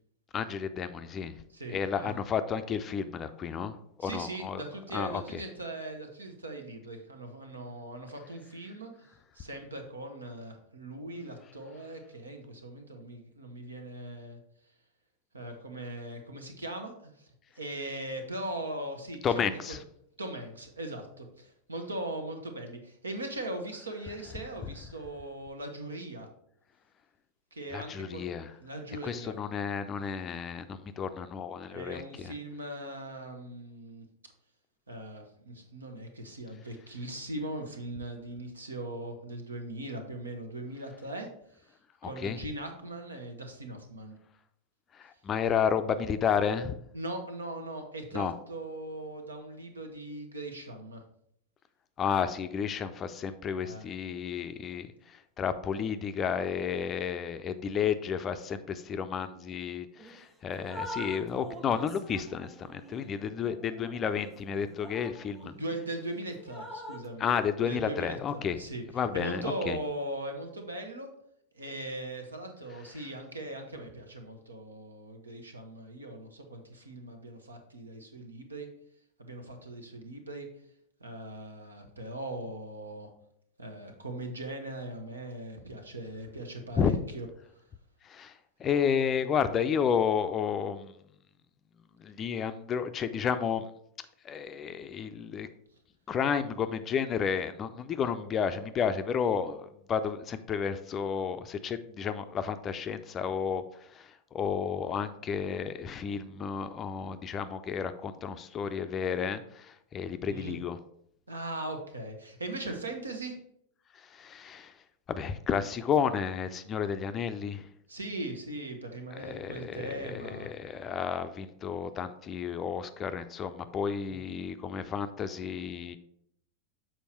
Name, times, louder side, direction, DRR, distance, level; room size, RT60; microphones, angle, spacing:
voice 1, 0.3-1.4 1.7-4.6 4.9-5.4 19.2-19.8 27.7-28.5 29.0-32.3 42.0-42.4 44.9-46.8 48.1-48.3 52.0-65.5 67.2-68.6 68.9-69.8 86.8-87.0 88.0-90.9 92.0-93.7 94.2-95.5 96.1-110.8 113.9-114.7 115.1-117.7 119.1-126.0, left 7 dB, 25° left, 10 dB, 0.4 m, -32 dB
voice 2, 1.5-2.2 4.0-14.4 15.3-19.8 20.2-26.3 27.5-28.3 28.6-29.4 31.7-34.1 34.9-41.3 41.5-41.7 42.0-44.2 46.9-51.0 53.6-53.9 65.4-67.3 67.6-68.8 69.1-71.1 71.5-78.7 79.2-80.5 81.0-83.1 83.6-87.3 110.3-110.6 111.3-113.4 117.9-120.5 124.1-124.3, right 1 dB, 75° right, 5 dB, 1.1 m, -40 dB
Drip, 60.0-60.2 60.5-66.0 66.4-67.1, equal, 15° right, 1.1 m, -44 dB
7.0 x 4.5 x 4.4 m, 0.73 s
figure-of-eight pair, 90°, 0 cm